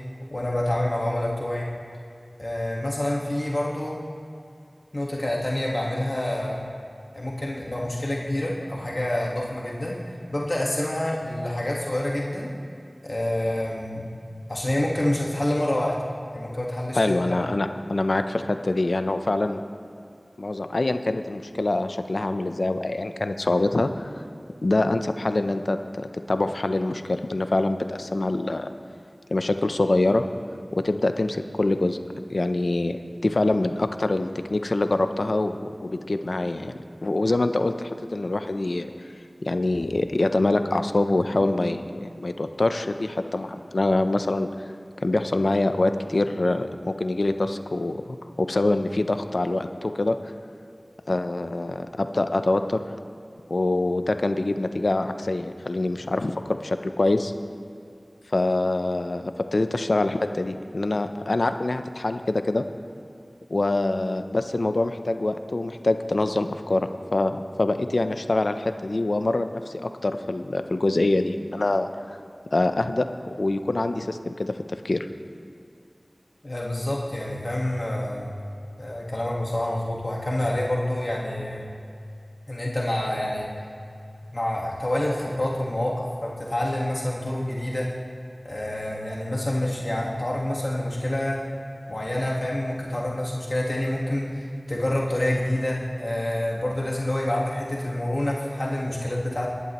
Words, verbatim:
وانا بتعامل مع العملاء بتوعي. آه، مثلا في برضو نقطة كا- تانية بعملها. ممكن لو مشكلة كبيرة أو حاجة ضخمة جدا ببدأ أقسمها لحاجات صغيرة جدا. آم، عشان هي ممكن مش هتتحل مرة واحدة، يعني ممكن ما تتحلش حلو. كده. انا انا انا معاك في الحته دي. يعني هو فعلا معظم ايا كانت المشكله شكلها عامل ازاي وايا كانت صعوبتها، ده انسب حل ان انت ت- تتبعه في حل المشكله، ان فعلا بتقسمها ل- لمشاكل صغيره وتبدا تمسك كل جزء. يعني دي فعلا من اكتر التكنيكس اللي جربتها و- وبتجيب معايا. يعني وزي ما انت قلت، حته ان الواحد ي- يعني يتمالك اعصابه ويحاول ما ي- ما يتوترش، دي حته مهمه. انا مثلا كان بيحصل معايا اوقات كتير، آه، ممكن يجيلي تاسك و- وبسبب ان في ضغط على الوقت وكده، آه، ابدا اتوتر، وده كان بيجيب نتيجة عكسية، يخليني مش عارف أفكر بشكل كويس. ف... فابتديت أشتغل على الحتة دي، إن أنا أنا عارف إنها هتتحل كده كده، وبس الموضوع محتاج وقت ومحتاج تنظم أفكارك. ف... فبقيت يعني أشتغل على الحتة دي وأمرن نفسي أكتر في ال- في الجزئية دي، إن أنا آه، أهدأ ويكون عندي سيستم كده في التفكير. آه، بالظبط، يعني فاهم. آه، آه، كلامك بصراحة مظبوط، وهكمل عليه برضو. يعني إن أنت مع يعني مع توالي الخبرات والمواقف فبتتعلم مثلا طرق جديدة. آه، يعني مثلا مش يعني تعرض مثلا لمشكلة معينة، فاهم، ممكن تعرض نفس المشكلة تاني، ممكن تجرب طريقة جديدة. آه، برضو لازم اللي هو يبقى عندك حتة المرونة في حل المشكلات بتاعتك.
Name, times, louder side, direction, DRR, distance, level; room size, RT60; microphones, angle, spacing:
voice 1, 0.3-1.7 2.4-4.0 4.9-6.6 7.1-12.5 13.0-14.1 14.5-15.9 16.3-17.4 76.4-78.3 78.8-81.7 82.5-83.5 84.3-87.9 88.4-91.4 91.9-99.5, left 1 dB, 50° left, -3 dB, 1.5 m, -27 dB
voice 2, 16.9-19.6 20.4-24.1 24.6-28.7 29.3-30.2 30.7-32.0 32.3-36.7 37.0-38.9 39.4-44.5 45.0-48.0 48.4-50.2 51.1-52.8 53.5-57.3 58.3-62.6 63.5-72.2 72.5-73.1 73.4-75.1, left 2 dB, 80° left, 8 dB, 0.6 m, -25 dB
19.5 x 11.0 x 3.0 m, 2.4 s
wide cardioid pair, 50°, 0 cm